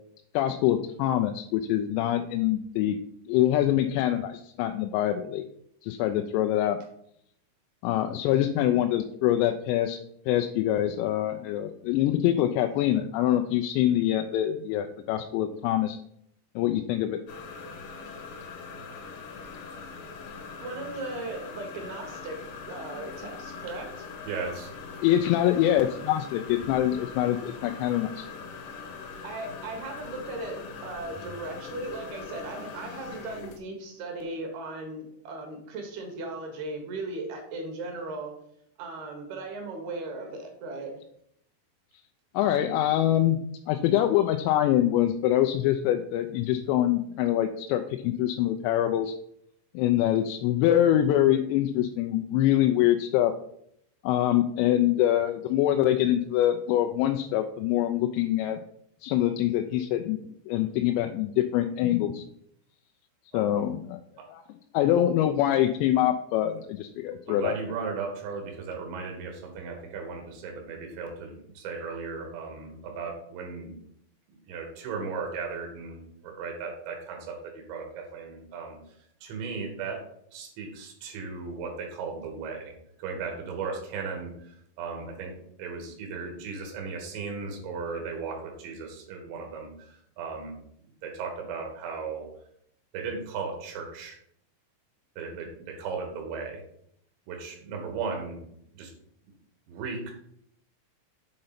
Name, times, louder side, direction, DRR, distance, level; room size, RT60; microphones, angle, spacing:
voice 1, 0.3-3.0 3.3-5.4 5.8-6.8 7.8-10.0 10.3-16.0 16.6-17.2 25.0-28.3 42.3-43.4 43.7-49.1 49.7-53.3 54.0-58.6 59.0-60.2 60.5-62.2 63.3-64.0 64.3-64.4 64.7-67.6, left 12 dB, 85° left, 5 dB, 2.8 m, -24 dB
sound 1, 17.3-33.6, left 5 dB, 65° left, 2.1 m, -42 dB
voice 2, 20.6-22.4 22.7-24.1 29.2-38.4 38.8-41.0, right 2 dB, 65° right, 3 dB, 3.1 m, -37 dB
voice 3, 24.3-24.7 63.6-63.7 64.2-64.3 67.3-73.7 74.5-78.8 79.2-80.0 80.3-82.7 83.0-90.6 91.0-92.3 92.9-94.2 95.2-96.6 97.3-98.4 98.7-98.9 99.7-100.1, right 5 dB, 85° right, 2 dB, 3.6 m, -36 dB
7.7 x 3.9 x 5.7 m, 0.69 s
omnidirectional pair, 5.0 m